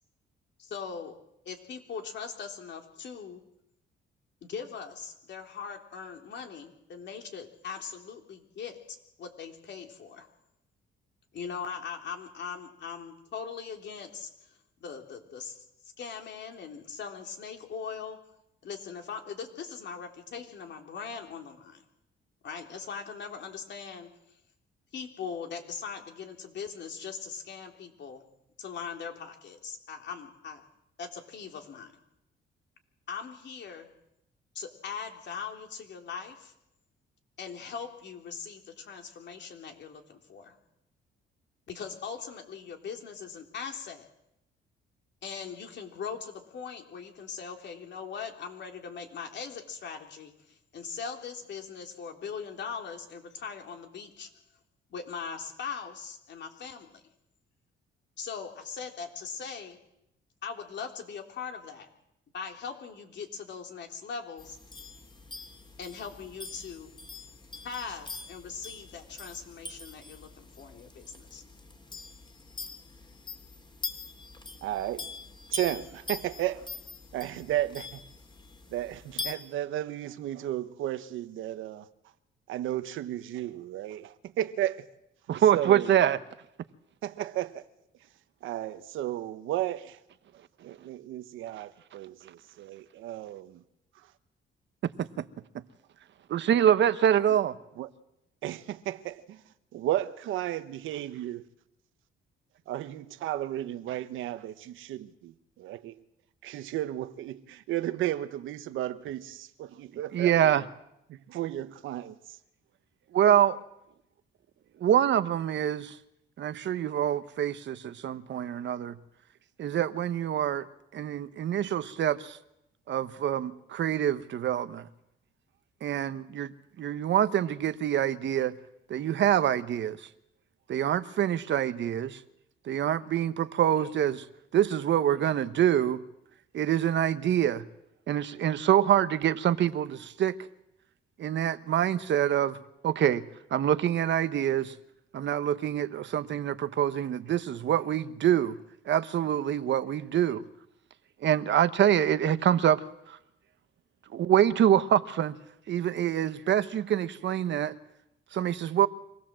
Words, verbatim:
So if people trust us enough to give us their hard-earned money, then they should absolutely get what they've paid for. You know, I, I, I'm I'm I'm totally against the, the the scamming and selling snake oil. Listen, if I this, this is my reputation and my brand on the line, right? That's why I can never understand people that decide to get into business just to scam people to line their pockets. I, I'm I, that's a peeve of mine. I'm here to add value to your life and help you receive the transformation that you're looking for. Because ultimately your business is an asset, and you can grow to the point where you can say, okay, you know what? I'm ready to make my exit strategy and sell this business for a billion dollars and retire on the beach with my spouse and my family. So I said that to say, I would love to be a part of that by helping you get to those next levels and helping you to have and receive that transformation that you're looking for in your business. All right, Tim. that, that that that that leads me to a question that uh, I know triggers you, right? so, What's that? All right. So what? Let me, let me see how I can phrase this. Like, um. See, Levette said it all. What, what client behavior are you tolerating right now that you shouldn't be, right? Because you're the way, you're the man with the least amount of patience for you. Yeah. For your clients. Well, one of them is, and I'm sure you've all faced this at some point or another, is that when you are in initial steps of um, creative development, and you're, you're, you want them to get the idea that you have ideas. They aren't finished ideas. They aren't being proposed as, this is what we're going to do. It is an idea. And it's, and it's so hard to get some people to stick in that mindset of, okay, I'm looking at ideas. I'm not looking at something they're proposing that this is what we do. Absolutely what we do. And I tell you, it, it comes up way too often. Even as best you can explain that, somebody says, well,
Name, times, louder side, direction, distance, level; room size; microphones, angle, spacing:
voice 1, 0.6-1.2 1.5-3.4 4.4-8.8 9.2-10.3 11.3-14.3 14.8-15.6 16.0-18.2 18.6-21.8 22.4-24.1 24.9-28.2 28.6-30.6 31.0-31.9 33.1-33.9 34.6-36.5 37.4-40.6 41.7-44.1 45.2-54.3 54.9-57.0 58.2-59.8 60.4-61.9 62.3-64.6 65.8-66.9 67.6-71.4, left 6 dB, 65° left, 3.6 m, -40 dB
sound 1, 64.4-79.3, left 3 dB, 25° left, 3.3 m, -43 dB
voice 2, 74.6-75.1 75.5-76.7 77.1-78.0 78.7-81.9 82.5-84.9 85.3-85.9 87.0-87.6 88.4-90.0 90.6-93.6 94.0-94.1 97.8-97.9 98.4-99.4 99.7-101.5 102.7-106.0 106.4-110.6 111.1-112.4, right 13 dB, 90° right, 1.2 m, -34 dB
voice 3, 85.3-86.2 95.0-95.2 96.3-97.5 110.1-110.6 113.1-113.6 114.8-116.0 116.4-119.0 119.6-120.7 120.9-122.4 122.9-124.9 125.8-126.5 126.8-128.6 128.9-130.0 130.7-132.2 132.7-134.2 134.5-136.0 136.5-137.6 138.1-140.4 141.2-142.6 142.8-143.2 143.5-144.7 145.1-148.5 148.8-150.4 151.2-153.2 154.1-155.4 155.7-157.8 158.3-158.9, right 10 dB, 65° right, 1.1 m, -25 dB
25.0 x 17.5 x 7.7 m
cardioid pair, 90°, 20 cm